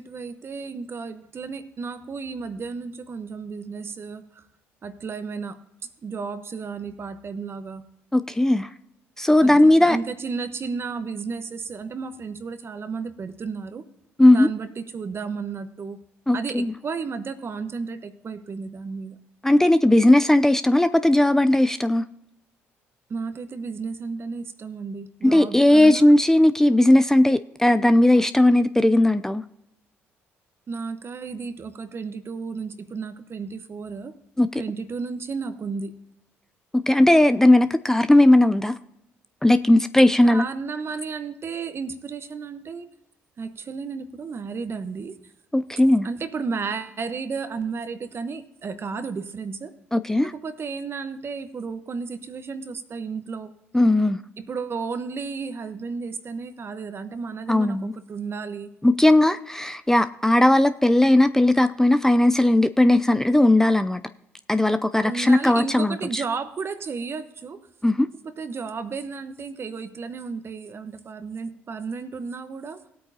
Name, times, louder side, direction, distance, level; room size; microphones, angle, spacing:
voice 1, 0.0-4.4 4.8-5.6 6.0-7.8 9.4-13.9 14.3-16.0 16.3-19.2 23.1-26.1 30.7-34.2 34.6-35.9 40.2-42.9 43.4-45.1 46.0-49.7 50.2-53.5 54.4-58.7 65.0-67.6 68.2-72.9, right 5 dB, 45° right, 1.0 m, -33 dB
voice 2, 8.1-8.7 9.2-10.0 14.2-14.5 16.3-16.7 19.4-22.0 25.2-29.4 34.4-34.6 36.8-38.7 39.4-40.5 45.5-46.1 49.9-50.3 53.7-54.2 57.5-57.9 58.8-64.0 64.5-66.2 67.8-68.1, left 1 dB, 10° left, 0.5 m, -17 dB
18.0 x 8.6 x 2.8 m
hypercardioid pair, 55°, 6 cm